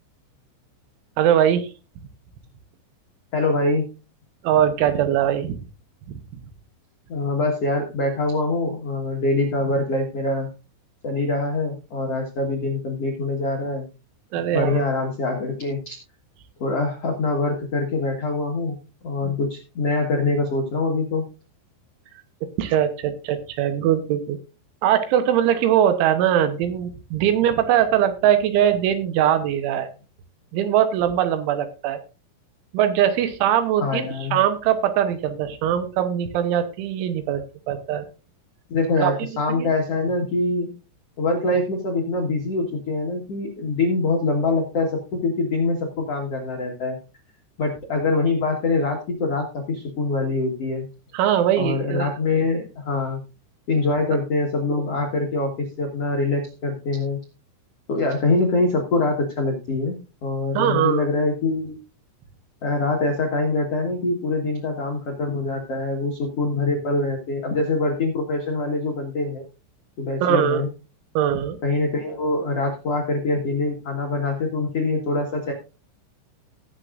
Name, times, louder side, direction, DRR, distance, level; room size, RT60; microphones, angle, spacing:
voice 1, 1.2-1.7 4.4-5.6 6.1-6.2 14.3-14.9 19.2-19.3 22.4-24.4 24.8-29.9 30.5-32.0 32.7-34.0 34.3-37.4 37.7-38.0 39.0-39.1 39.5-39.7 51.1-52.1 60.6-61.1 70.2-70.6 71.2-71.6, right 10 dB, 80° right, 9 dB, 3.2 m, -21 dB
voice 2, 3.3-3.8 7.1-10.5 11.0-13.8 14.5-15.9 16.6-18.7 19.0-21.2 33.8-34.4 38.7-40.7 41.2-47.0 47.6-50.8 51.6-53.2 53.7-57.2 57.9-61.8 62.6-69.4 70.0-70.7 71.6-75.5, left 3 dB, 85° left, 1 dB, 1.3 m, -24 dB
18.5 x 7.5 x 2.6 m, 0.31 s
omnidirectional pair, 5.8 m